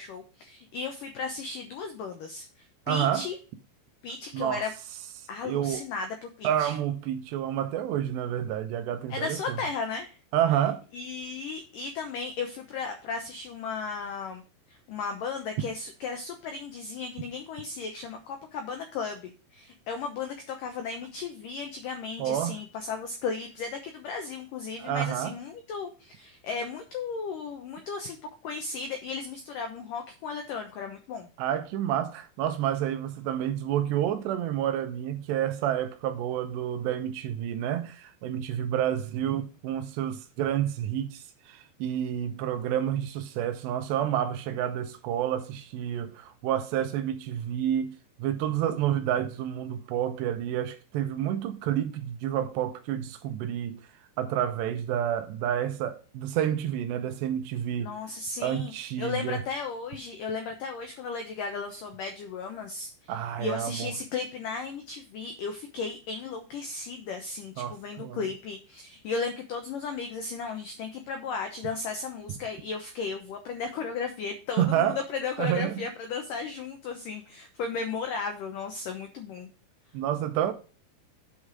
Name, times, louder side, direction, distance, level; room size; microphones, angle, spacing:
voice 1, 0.0-3.4 4.0-4.7 5.3-6.7 9.1-10.2 10.9-14.4 14.7-31.3 57.8-63.1 63.4-79.5, left 5 dB, 85° left, 1.9 m, -35 dB
voice 2, 2.9-3.3 4.3-4.6 5.2-5.8 6.4-9.6 10.3-10.8 22.2-22.6 24.8-25.4 31.4-53.8 54.2-58.0 58.4-59.4 63.1-63.9 67.6-68.2 74.6-75.0 75.4-75.8 79.9-80.5, right 10 dB, 75° right, 2.9 m, -29 dB
8.6 x 5.0 x 6.2 m
omnidirectional pair, 5.3 m